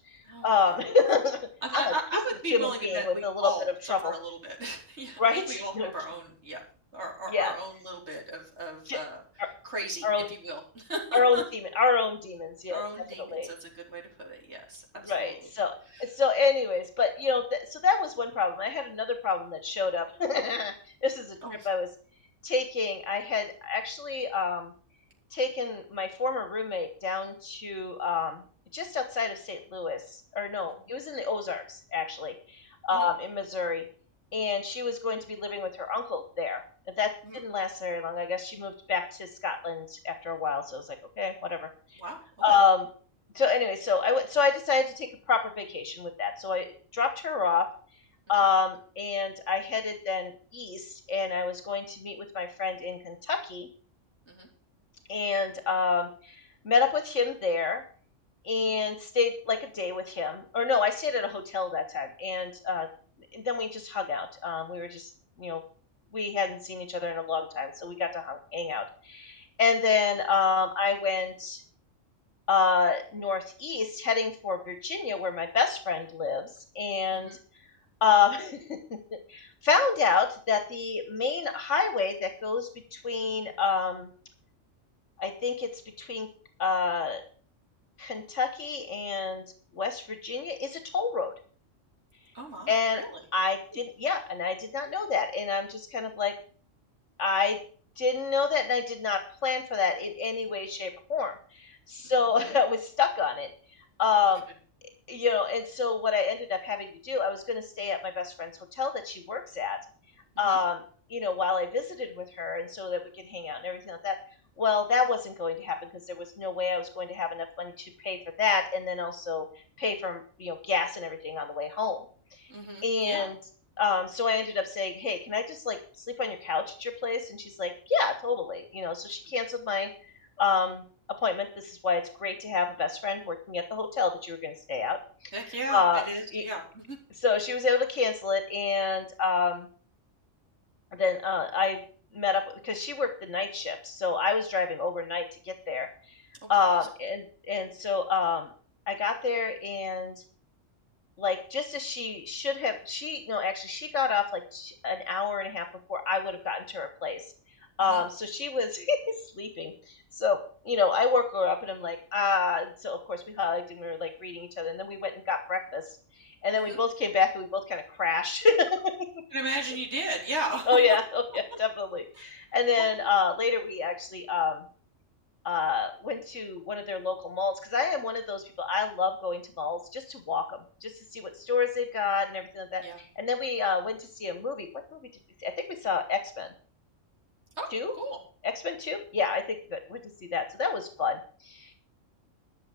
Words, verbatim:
Um, I, I'm at I, I peace would with be humans willing to being admit with we a little bit all of suffer a trouble, little bit. Yeah, I think right? we all have our own, yeah, our, our, Yeah, our own little bit of, of J- uh, our, crazy, our own if you will. our own demon, our own demons. Our Yes, own demons. definitely. That's a good way to put it. Yes, Right. absolutely. So, so, anyways, but you know, th- so that was one problem. I had another problem that showed up. This is a Oh, trip I was taking. I had actually um, taken my former roommate down to um, just outside of Saint Louis, or no, it was in the Ozarks actually, mm-hmm, um, in Missouri, and she was going to be living with her uncle there. But that mm-hmm. didn't last very long. I guess she moved back to Scotland after a while, so I was like, okay, whatever. Wow. Okay. Um, so anyway, so I went, so I decided to take a proper vacation with that. So I dropped her off, Mm-hmm. um, and I headed then east, and I was going to meet with my friend in Kentucky, Mm-hmm. and um, met up with him there, and stayed like a day with him. Or no, I stayed at a hotel that time, and uh, then we just hung out. Um, we were just, you know, we hadn't seen each other in a long time, so we got to hung, hang out. And then um, I went uh, northeast, heading for Virginia, where my best friend lives, and Mm-hmm. um, found out that the main highway that goes between, um, I think it's between uh, Kentucky and West Virginia, is a toll road. Oh my, And really? I didn't, yeah, and I did not know that. And I'm just kind of like, I didn't know that, and I did not plan for that in any way, shape, or form. So Mm-hmm. I was stuck on it. Um, Okay. you know, and so what I ended up having to do, I was going to stay at my best friend's hotel that she works at, Mm-hmm. um, you know, while I visited with her, and so that we could hang out and everything like that. Well, that wasn't going to happen because there was no way I was going to have enough money to pay for that, and then also pay for, you know, gas and everything on the way home. Mm-hmm. Yeah. And um, so I ended up saying, "Hey, can I just like sleep on your couch at your place?" And she's like, "Yeah, totally." You know, so she canceled my um, appointment. This is why it's great to have a best friend working at the hotel that you were going to stay at. Heck yeah, Uh, it is. y- Yeah. so she was able to cancel it, and um, then uh, I met up because she worked the night shift, so I was driving overnight to get there. Oh Um, gosh. and and so um, I got there, and like just as she should have, she no, actually she got off like sh- an hour and a half before I would have gotten to her place. Um, Mm-hmm. So she was sleeping. So you know, I woke her up, and I'm like, ah. So of course we hugged, and we were like reading each other, and then we went and got breakfast, and then we Mm-hmm. both came back, and we both kind of crashed. I can imagine you did. Yeah. Oh yeah, oh yeah, definitely. And then uh, later we actually um, uh, went to one of their local malls because I am one of those people. I love going to malls just to walk them, just to see what stores they've got and everything like that. Yeah. And then we uh, went to see a movie. What movie did we see? I think we saw X Men Oh, Two. cool. X Men Two. Yeah, I think that went to see that. So that was fun.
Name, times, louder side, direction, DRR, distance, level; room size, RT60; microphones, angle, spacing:
voice 1, 0.1-1.9 2.5-3.5 3.9-4.1 5.2-5.9 7.3-7.5 8.9-9.0 9.4-9.5 10.0-10.3 11.1-12.8 13.2-13.5 15.0-15.7 16.0-20.7 21.0-21.9 22.4-24.7 25.3-28.4 28.7-33.8 34.3-36.6 37.0-42.0 42.4-42.9 43.3-46.7 46.9-47.7 48.3-53.7 55.1-57.8 58.4-62.9 63.3-65.1 65.4-65.6 66.1-71.6 72.5-76.5 76.7-77.3 78.0-84.1 85.2-86.3 86.6-87.2 88.0-89.4 89.7-91.3 92.7-93.0 93.3-96.3 97.2-97.6 98.0-103.5 104.0-104.4 105.1-109.8 110.4-110.8 111.1-114.2 114.6-119.4 119.8-122.0 122.8-123.4 123.8-129.9 130.4-130.8 131.2-135.3 135.7-136.0 136.3-136.4 137.2-139.7 141.0-141.8 142.1-145.9 146.5-148.5 148.9-150.1 151.2-157.2 157.8-165.8 166.2-169.2 170.7-174.6 175.4-185.0 185.4-186.5 187.7-187.9 188.4-191.7, left 5 dB, 70° left, 8 dB, 1.6 m, -28 dB
voice 2, 1.6-5.2 5.5-6.6 6.9-9.2 9.6-11.4 12.7-15.5 15.9-16.1 21.4-21.7 30.7-30.9 32.9-33.1 37.2-37.4 42.0-42.2 42.5-42.6 54.3-54.5 77.1-77.4 92.3-93.2 102.0-102.6 110.4-110.6 122.5-123.3 135.3-137.0 146.4-146.5 157.8-158.0 166.6-166.8 169.3-170.7 171.5-171.6 172.2-172.4 172.8-173.1 182.8-183.0 187.6-187.7 187.9-188.2, right 1 dB, 60° right, 0 dB, 4.0 m, -36 dB
12.0 x 6.6 x 8.2 m, 0.42 s
omnidirectional pair, 1.3 m